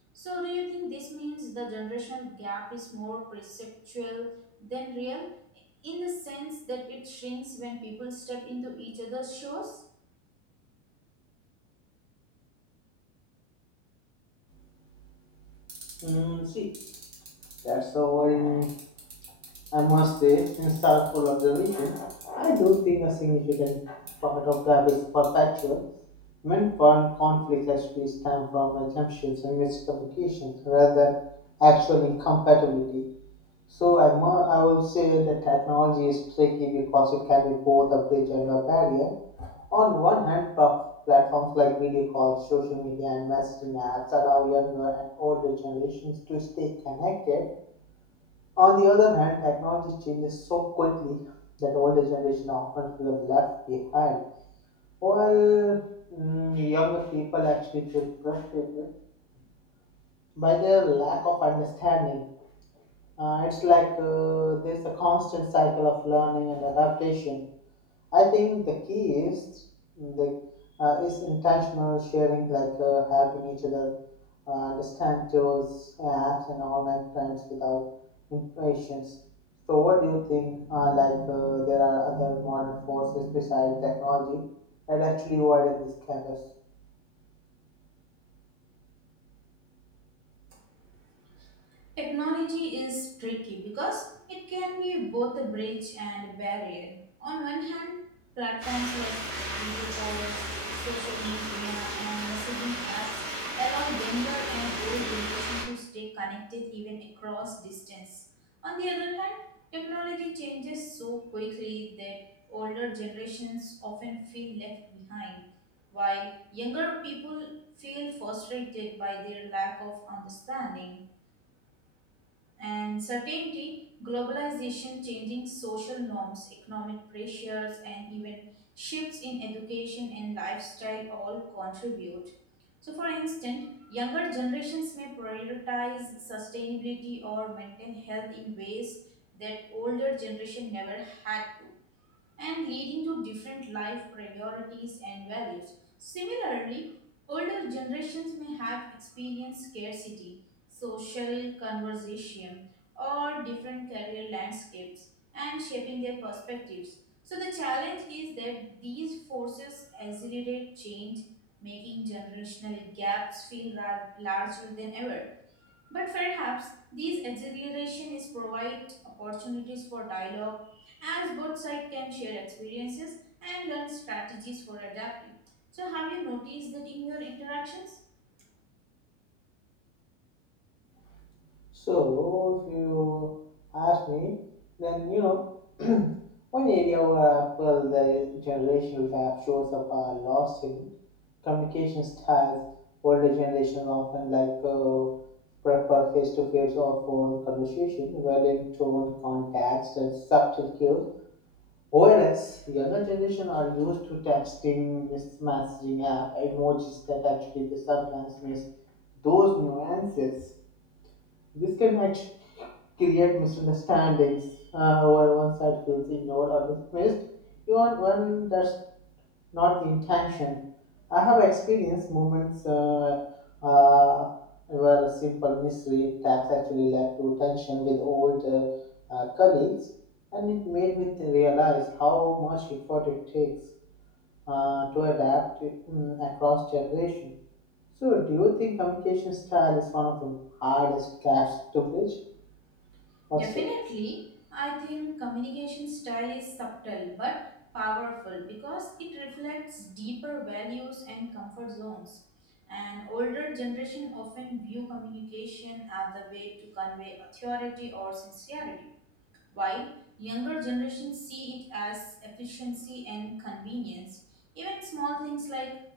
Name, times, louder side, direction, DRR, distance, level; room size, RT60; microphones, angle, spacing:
voice 1, 0.1-5.3 5.8-9.8 91.4-91.5 92.0-98.0 98.4-99.3 99.6-103.2 103.5-108.2 108.6-109.4 109.7-115.4 115.9-121.0 122.6-128.4 128.8-132.2 132.8-139.0 139.3-141.7 142.4-145.6 146.0-146.9 147.3-150.3 150.8-152.6 152.9-155.0 155.3-156.9 157.2-161.3 161.6-165.3 165.6-175.4 175.7-178.0 243.3-244.3 244.5-252.2 252.7-258.9 259.5-264.1 264.5-265.8, right 1 dB, 90° right, -2 dB, 1.2 m, -35 dB
sound 1, 15.6-16.1 16.7-17.7 18.6-22.8 23.5-23.7 24.1-24.2 24.5-24.6 24.9-25.3 25.6-25.7, right 4 dB, 55° right, 1.1 m, -43 dB
voice 2, 16.0-16.7 17.6-18.7 19.7-23.9 24.2-25.8 26.4-31.1 31.6-33.0 33.8-39.1 39.4-40.7 41.1-47.4 48.6-51.2 51.6-54.2 55.0-55.8 56.1-58.9 60.4-62.2 63.2-67.4 68.1-69.4 70.0-70.3 70.8-73.9 74.5-77.3 77.6-77.8 78.3-79.0 79.7-84.4 84.9-86.3 181.7-183.3 183.7-184.3 184.8-185.4 185.8-186.1 186.5-190.8 191.4-192.6 193.0-195.1 195.6-201.0 201.9-208.6 209.2-210.3 211.5-212.2 212.6-212.7 213.0-214.4 214.7-217.1 217.7-218.7 219.5-220.6 221.1-223.2 223.6-224.3 224.7-228.6 229.1-229.7 230.3-233.5 234.5-237.3 238.0-240.3 240.6-242.1 243.3-243.4, left 2 dB, 15° left, -4 dB, 0.5 m, -24 dB
sound 2, 98.6-105.6, equal, 35° right, 0.7 m, -34 dB
2.4 x 2.2 x 2.9 m, 0.66 s
supercardioid pair, 150°, 37 cm